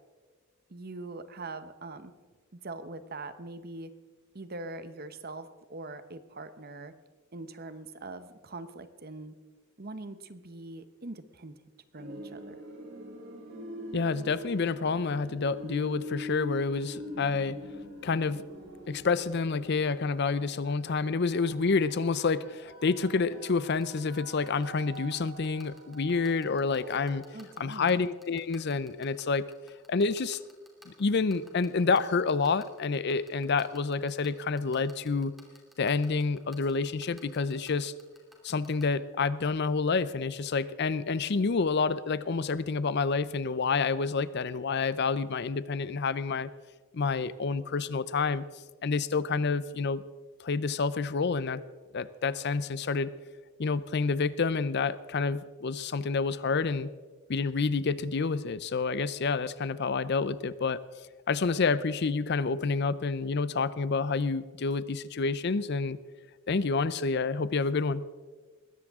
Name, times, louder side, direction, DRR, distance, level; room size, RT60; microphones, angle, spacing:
voice 1, 0.7-2.1 2.5-3.9 4.3-6.9 7.3-9.3 9.8-11.6 11.9-12.5 27.3-28.0, right 2 dB, 45° right, 11 dB, 1.0 m, -42 dB
sound 1, 11.9-27.5, left 1 dB, 65° right, 3.7 m, -44 dB
voice 2, 13.9-17.6 18.0-18.4 18.9-27.2 27.6-29.5 29.9-30.4 30.9-35.3 35.8-37.9 38.4-46.5 46.9-48.4 48.8-50.0 50.4-51.6 51.9-53.1 53.6-56.9 57.3-60.8 61.3-66.0 66.5-68.0, left 4 dB, 50° left, 16 dB, 0.5 m, -28 dB
sound 2, 23.3-38.8, equal, ahead, 2.8 m, -55 dB
20.5 x 16.5 x 3.7 m, 1.4 s
head